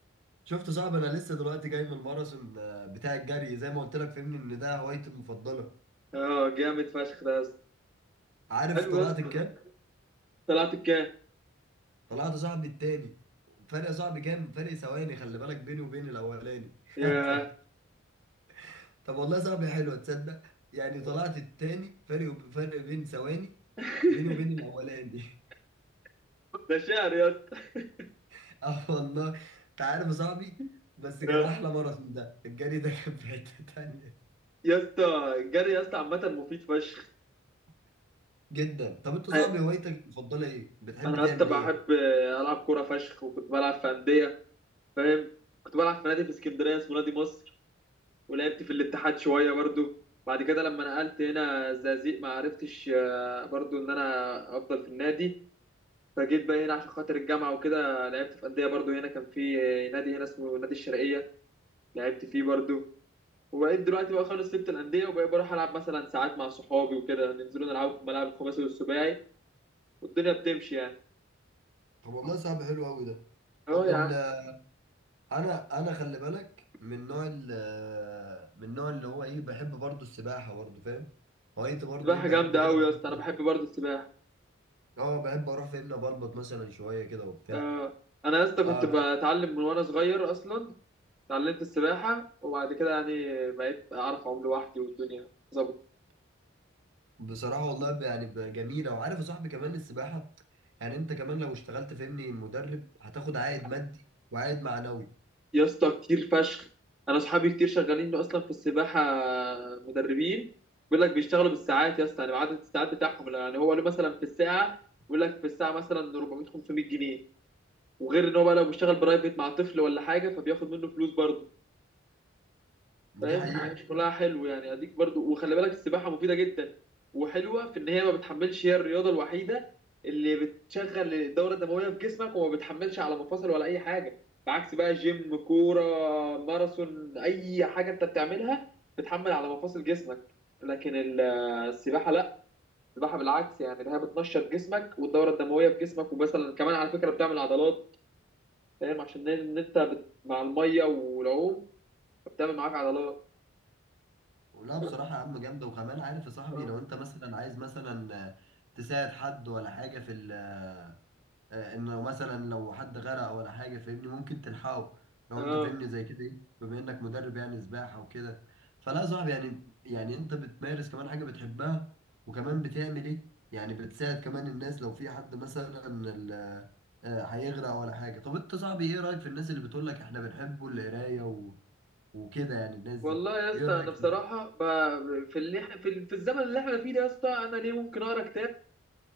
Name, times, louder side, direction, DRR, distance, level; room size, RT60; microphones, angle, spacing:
voice 1, 0.5-5.7 8.5-9.5 12.1-13.1 13.7-17.4 18.5-20.4 20.7-23.5 24.1-25.3 28.3-30.6 31.0-34.1 38.5-41.7 72.0-73.2 73.7-74.6 75.3-76.5 76.8-81.1 81.6-83.2 85.0-87.7 88.6-88.9 97.2-100.3 100.8-104.0 104.3-105.1 123.1-123.7 154.5-158.3 158.8-161.0 161.5-164.9 165.3-168.4 168.8-169.6 169.8-171.9 172.3-173.2 173.5-176.7 177.0-181.6 182.1-183.2 183.5-183.9, right 2 dB, 70° right, 6 dB, 0.9 m, -35 dB
voice 2, 6.1-7.5 8.7-9.1 10.5-11.1 17.0-17.4 21.0-21.1 23.8-24.4 26.7-27.8 30.6-30.7 31.2-31.5 34.6-37.0 39.3-39.5 41.0-44.3 45.0-45.3 45.7-47.3 48.3-49.9 50.3-55.3 56.2-61.2 61.9-62.8 63.5-69.1 70.0-70.9 73.7-74.1 82.0-84.0 87.5-87.9 88.2-90.7 91.3-95.3 95.5-95.7 105.5-106.6 107.1-110.4 110.9-114.7 115.1-116.4 116.7-117.2 118.0-121.4 123.2-126.7 127.1-129.6 130.0-134.1 134.5-138.6 139.0-140.2 140.6-142.3 143.0-147.8 148.8-150.0 150.2-151.6 152.4-153.1 154.8-154.9 156.5-156.7 165.4-165.7 183.0-188.5, right 2 dB, 5° right, -5 dB, 1.5 m, -29 dB
13.0 x 8.2 x 2.3 m, 0.44 s
head